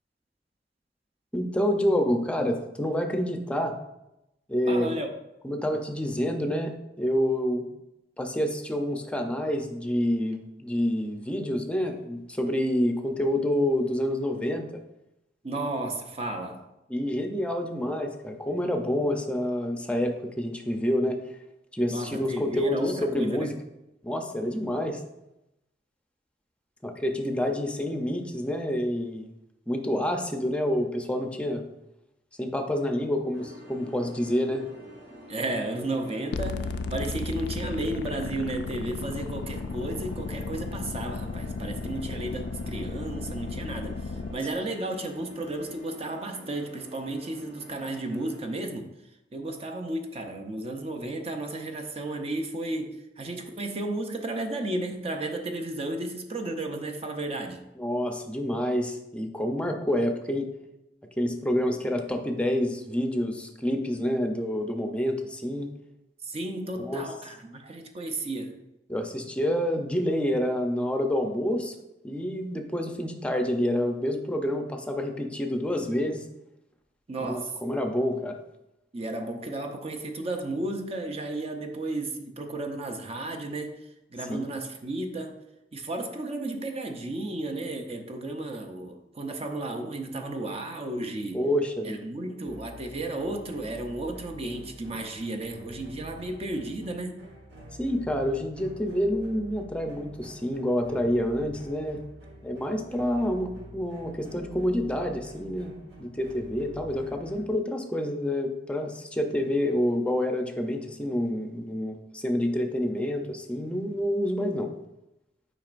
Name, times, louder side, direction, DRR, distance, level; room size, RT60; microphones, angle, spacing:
voice 1, 1.3-3.7 4.5-4.9 5.4-7.7 8.2-14.7 16.9-21.2 21.7-23.5 24.0-25.0 26.8-29.3 29.7-31.6 32.4-34.6 57.8-60.5 61.2-65.7 66.8-67.1 68.9-71.7 72.0-76.3 77.2-78.4 84.3-84.4 91.3-92.0 97.8-102.0 102.4-114.7, left 1 dB, 5° left, 4 dB, 0.6 m, -28 dB
voice 2, 4.7-5.1 15.4-16.7 21.9-23.5 35.3-48.9 49.3-57.6 66.2-68.6 77.1-77.6 78.9-85.4 85.7-91.5 91.8-97.2, right 2 dB, 35° right, 4 dB, 0.6 m, -33 dB
sound 1, 33.3-48.4, left 1 dB, 90° right, 1.6 m, -47 dB
sound 2, 36.3-44.3, left 4 dB, 70° left, 0.3 m, -34 dB
sound 3, 92.4-107.5, equal, 70° right, 1.2 m, -47 dB
7.5 x 5.0 x 2.5 m, 0.89 s
head